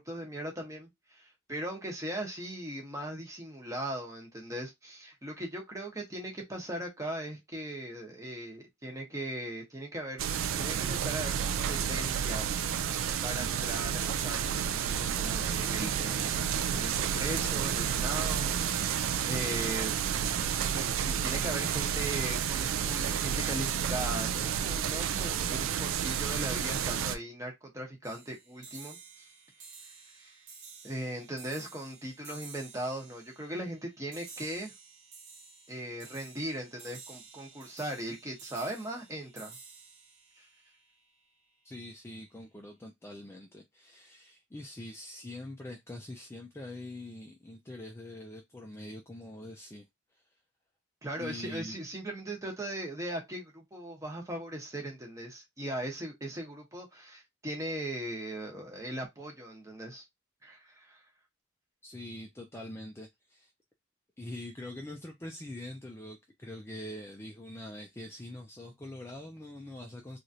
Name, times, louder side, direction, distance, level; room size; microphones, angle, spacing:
voice 1, 0.0-10.2 10.6-12.7 13.2-19.9 20.7-29.3 30.1-30.4 30.8-34.7 35.7-39.6 40.4-40.5 51.0-60.0 60.4-61.0, right 1 dB, 15° right, 0.9 m, -39 dB
sound 1, 10.2-27.2, right 8 dB, 75° right, 0.3 m, -31 dB
sound 2, 28.0-41.5, right 5 dB, 60° right, 0.8 m, -52 dB
voice 2, 41.6-49.9 50.1-50.2 51.2-51.8 61.8-63.5 64.2-70.2, left 1 dB, 10° left, 0.4 m, -44 dB
3.1 x 2.5 x 2.6 m
head